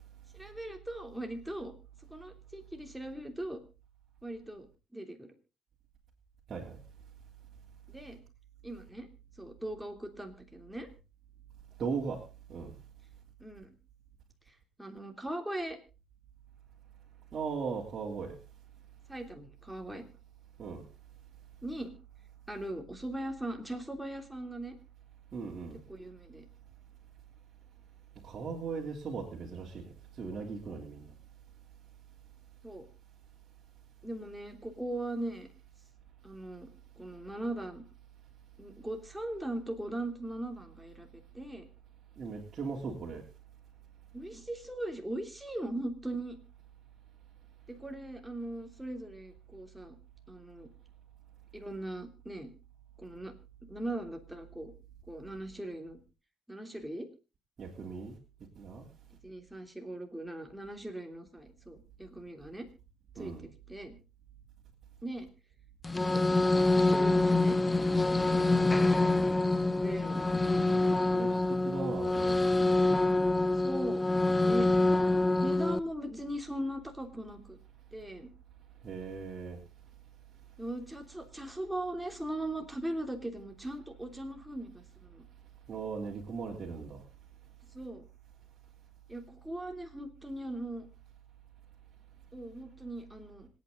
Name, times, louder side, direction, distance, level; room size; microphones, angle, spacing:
voice 1, 0.3-1.7 2.1-3.6 4.2-4.7 4.9-5.3 7.9-8.2 8.6-9.1 9.4-10.9 13.4-13.7 14.5-15.8 19.1-20.0 21.6-21.9 22.5-24.7 25.7-26.5 32.6-32.9 34.0-35.5 36.2-36.7 37.0-37.8 38.6-41.1 41.3-41.7 44.1-46.4 47.7-50.0 50.3-50.7 51.5-52.5 53.0-53.3 53.7-54.7 55.1-56.0 56.5-57.1 59.2-62.7 63.1-64.0 65.0-65.3 66.0-66.2 66.8-67.6 69.7-70.6 73.5-74.1 74.4-74.7 75.4-77.6 77.9-78.3 80.6-85.2 87.7-88.0 89.1-90.9 92.3-93.5, right 1 dB, 5° right, 3.1 m, -39 dB
voice 2, 11.8-12.2 12.5-12.7 17.3-18.4 20.6-20.8 25.3-25.8 28.2-29.9 30.2-31.1 42.2-43.2 57.6-58.2 58.5-58.9 63.2-63.5 71.1-72.5 78.8-79.6 85.7-87.0, right 5 dB, 50° right, 3.4 m, -38 dB
sound 1, 65.8-75.8, left 2 dB, 20° left, 0.8 m, -26 dB
26.5 x 9.0 x 3.9 m
cardioid pair, 90°, 0 cm